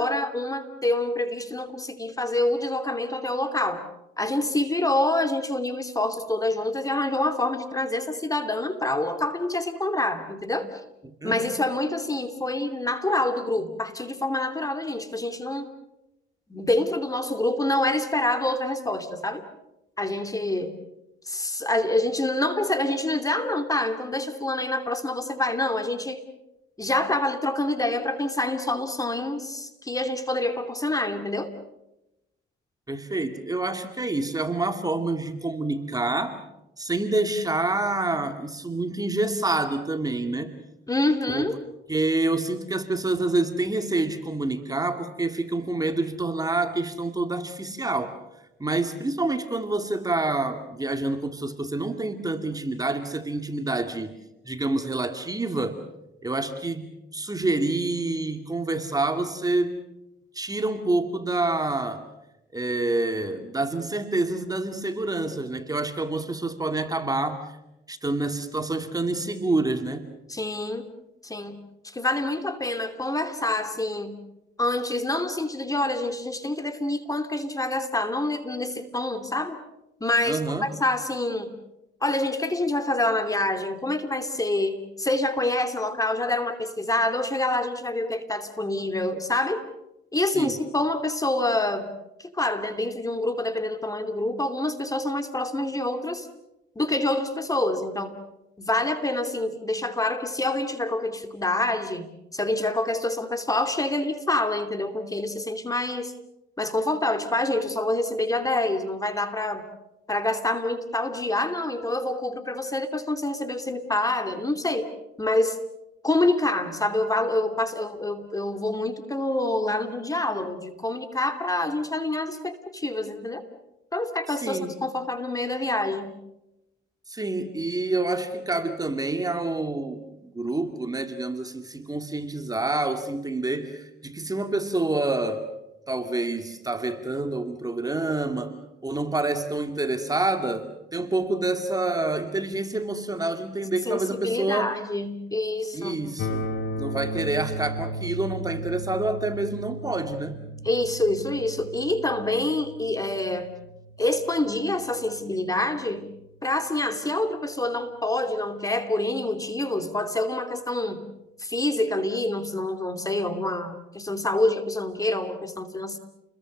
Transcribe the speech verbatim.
hora uma ter um imprevisto e não conseguir fazer o deslocamento até o local. A gente se virou, a gente uniu esforços todas juntas e arranjou uma forma de trazer essa cidadã para o local que a gente ia se encontrar, entendeu? Uhum. Mas isso é muito assim, foi natural do grupo, partiu de forma natural da gente. Tipo, a gente não... Dentro do nosso grupo não era esperado outra resposta, sabe? A gente... A, a gente não percebe, a gente não ia dizer, ah, não, tá, então deixa fulano aí, na próxima você vai. Não, a gente já estava ali trocando ideia para pensar em soluções que a gente poderia proporcionar, entendeu? Perfeito. Eu acho que é isso, é arrumar formas de comunicar sem deixar isso muito engessado também, né? Uhum. Porque eu sinto que as pessoas às vezes têm receio de comunicar porque ficam com medo de tornar a questão toda artificial. Mas principalmente quando você está viajando com pessoas que você não tem tanta intimidade, que você tem intimidade, digamos, relativa, eu acho que sugerir, conversar, você tira um pouco da... É, das incertezas e das inseguranças, né? Que eu acho que algumas pessoas podem acabar estando nessa situação e ficando inseguras, né? Sim, sim. Acho que vale muito a pena conversar, assim, antes, não no sentido de, olha, gente, a gente tem que definir quanto que a gente vai gastar, não nesse tom, sabe? Mas uhum. conversar, assim, olha, gente, o que é que a gente vai fazer lá na viagem? Como é que vai ser? Vocês já conhecem o local, já deram uma pesquisada? Ou chegar lá a gente vai ver o que é que tá disponível, sabe? E assim, sim. se for uma pessoa... Que, claro, né, dentro de um grupo, dependendo do tamanho do grupo, algumas pessoas são mais próximas de outras do que de outras pessoas. Então, vale a pena, assim, deixar claro que se alguém tiver qualquer dificuldade, se alguém tiver qualquer situação pessoal, chega ali e fala, entendeu? Porque ele se sente mais, mais confortável. Tipo, ah, gente, eu só vou receber dia dez, não vai dar pra, pra gastar muito tal dia. Ah, não, então eu vou cobro pra você, depois quando você receber você me paga. Não sei, mas... comunicar, sabe? Eu, eu, passo, eu, eu, eu vou muito pelo lado do diálogo, de comunicar pra gente alinhar as expectativas, entendeu? Pra não ficar com a situação desconfortável no meio da viagem. Sim, e eu acho que cabe também ao grupo, né, digamos assim, se conscientizar ou se entender de que se uma pessoa talvez está vetando algum programa ou não parece tão interessada, tem um pouco dessa inteligência emocional de entender que talvez a pessoa... Isso. Isso. Não vai querer arcar com aquilo, ou não está interessado, ou até mesmo não pode, né? Isso, isso, isso. E também é, expandir essa sensibilidade para, assim, ah, se a outra pessoa não pode, não quer, por N motivos, pode ser alguma questão física ali, não, não, não sei, alguma questão de saúde que a pessoa não queira, alguma questão financeira.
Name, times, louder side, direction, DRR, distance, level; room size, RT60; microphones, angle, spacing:
voice 1, 0.0-3.8 4.2-10.7 11.2-15.7 16.5-19.4 20.0-20.7 21.3-26.2 26.8-31.5 40.9-41.6 70.3-70.9 71.2-71.6 71.8-74.2 74.6-79.6 80.0-81.5 82.0-89.6 90.1-91.9 92.2-96.3 96.8-98.1 98.6-106.1 106.6-109.6 110.1-114.9 115.2-115.6 116.0-123.4 123.9-126.1 143.8-146.0 150.6-153.5 154.0-156.1 156.4-161.0 161.4-166.0, left 2 dB, 15° left, 9 dB, 2.8 m, -26 dB
voice 2, 11.0-11.4 32.9-36.4 36.8-40.5 41.3-41.4 41.9-48.1 48.6-54.1 54.5-55.8 56.2-59.7 60.3-62.0 62.5-67.4 67.9-70.1 80.2-80.7 90.3-90.6 124.3-124.7 127.1-135.5 135.9-138.5 138.8-144.7 145.7-146.5 146.8-150.4, right 2 dB, 20° right, 7 dB, 2.5 m, -27 dB
sound 1, 146.2-156.1, right 1 dB, 80° left, 3.0 m, -35 dB
29.5 x 22.0 x 6.6 m, 0.91 s
cardioid pair, 90°, 20 cm